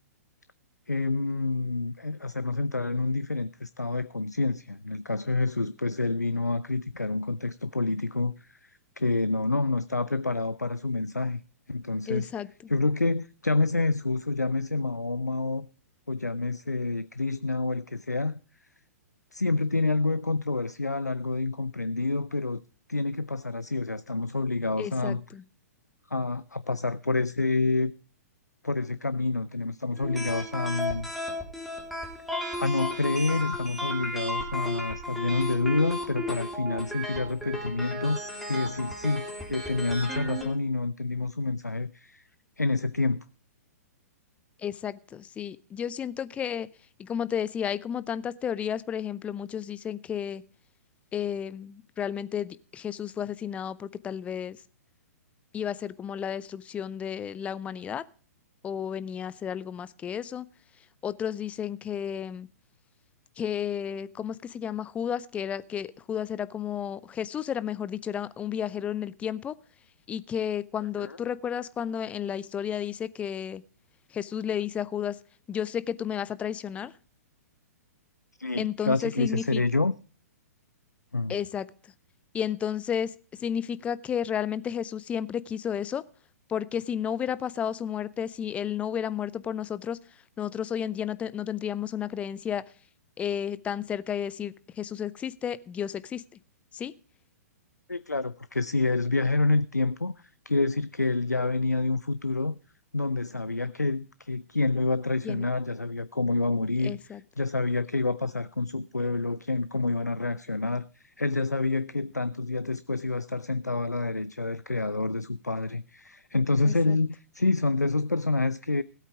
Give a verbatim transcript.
em, eh, hacernos entrar en un diferente estado de conciencia. En el caso de Jesús, pues él vino a criticar un contexto político que no, no, no estaba preparado para su mensaje. Entonces, Exacto. yo creo que llámese Jesús o llámese Mahoma o, o llámese Krishna o el que sea, siempre tiene algo de controversial, algo de incomprendido, pero tiene que pasar así, o sea, estamos obligados a, Exacto. a, a pasar por ese, por ese camino, tenemos, estamos obligados a, mm, a no creer, estamos obligados a estar llenos de dudas, pero para al final sentir arrepentimiento y decir sí, que tenía mucha razón y no entendimos su mensaje en ese tiempo. Exacto, sí. Yo siento que, y como te decía, hay como tantas teorías, por ejemplo, muchos dicen que eh, realmente di- Jesús fue asesinado porque tal vez iba a ser como la destrucción de la humanidad o venía a ser algo más que eso. Otros dicen que, que, ¿cómo es que se llama Judas? Que era, que Judas era como, Jesús era, mejor dicho, era un viajero en el tiempo y que cuando, tú recuerdas cuando en la historia dice que Jesús le dice a Judas, yo sé que tú me vas a traicionar, Sí. Casi entonces que dice, ¿seré significa, yo? Mm. exacto. Y entonces significa que realmente Jesús siempre quiso eso, porque si no hubiera pasado su muerte, si Él no hubiera muerto por nosotros, nosotros hoy en día no, te- no tendríamos una creencia eh, tan cerca de decir Jesús existe, Dios existe, ¿sí? Sí, claro, porque si es viajero en el tiempo, quiere decir que él ya venía de un futuro donde sabía que, que quién lo iba a ¿Quién? traicionar, ya sabía cómo iba a morir, Exacto, ya sabía qué iba a pasar con su pueblo, quién, cómo iban a reaccionar. Él ya sabía que tantos días después iba a estar sentado a la derecha del creador, de su padre. Entonces él, exacto. sí, son de esos personajes que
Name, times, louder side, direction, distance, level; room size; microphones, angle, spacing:
voice 1, 0.9-11.4 11.7-12.3 12.7-15.7 16.1-18.4 19.3-22.6 22.9-25.2 26.1-27.9 28.6-31.1 32.6-38.2 38.5-42.2 42.6-43.2 71.0-71.2 78.4-79.9 81.1-81.4 97.9-102.6 102.9-118.8, left 3 dB, 85° left, 0.5 m, -28 dB
voice 2, 12.1-12.5 24.8-25.4 44.6-46.7 47.0-50.4 51.1-54.6 55.5-58.0 58.6-60.5 61.0-62.5 63.4-69.5 70.1-73.6 74.1-75.2 75.5-76.9 78.6-79.6 81.3-81.7 82.3-83.1 83.4-86.0 86.5-90.0 90.4-92.6 93.2-96.2 96.7-96.9 105.2-105.4 106.8-107.2 116.6-117.0, left 8 dB, 15° left, 0.5 m, -32 dB
sound 1, 30.0-40.4, left 1 dB, ahead, 3.4 m, -34 dB
17.0 x 8.3 x 5.1 m
figure-of-eight pair, 115°, 9 cm